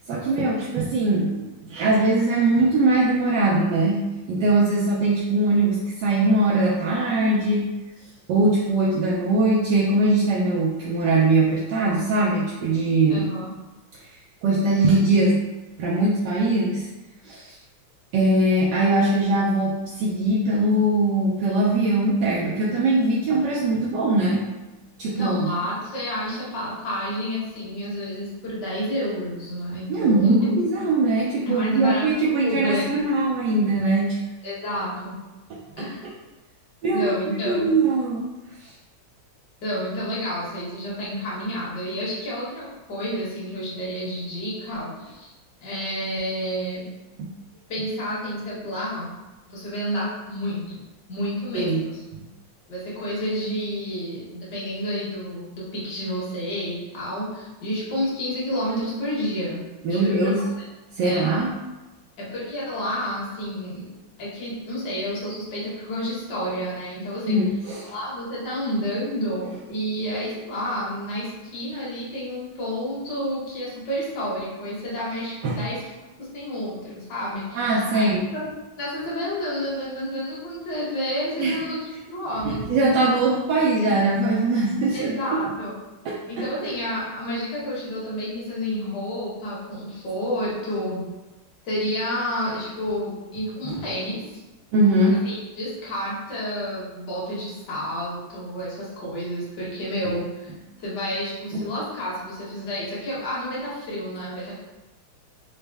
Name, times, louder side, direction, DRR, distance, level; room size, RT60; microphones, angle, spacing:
voice 1, 0.1-4.0 4.3-7.7 8.3-13.3 14.4-15.4 15.8-16.9 17.2-17.6 18.1-24.4 25.0-25.5 29.9-34.2 35.8-35.9 36.8-37.1 37.5-38.2 38.6-38.7 51.5-51.8 59.8-60.4 61.0-61.5 67.3-67.9 75.4-75.6 77.5-78.2 81.4-81.5 82.4-85.5 86.0-86.7 93.6-93.7 94.7-95.2, right 2 dB, 75° right, -5 dB, 1.0 m, -21 dB
voice 2, 13.1-13.5 25.1-30.6 31.5-33.1 34.4-35.1 35.8-36.0 36.9-37.7 39.6-45.3 45.6-46.9 47.7-49.1 49.5-52.0 52.7-59.6 59.9-60.4 61.0-61.4 62.2-63.9 64.2-67.4 67.9-75.8 76.2-78.5 78.8-83.2 84.9-85.7 86.3-91.1 91.6-94.4 95.2-104.6, equal, 55° left, -6 dB, 1.7 m, -30 dB
4.1 x 2.1 x 3.3 m, 1.1 s
omnidirectional pair, 2.3 m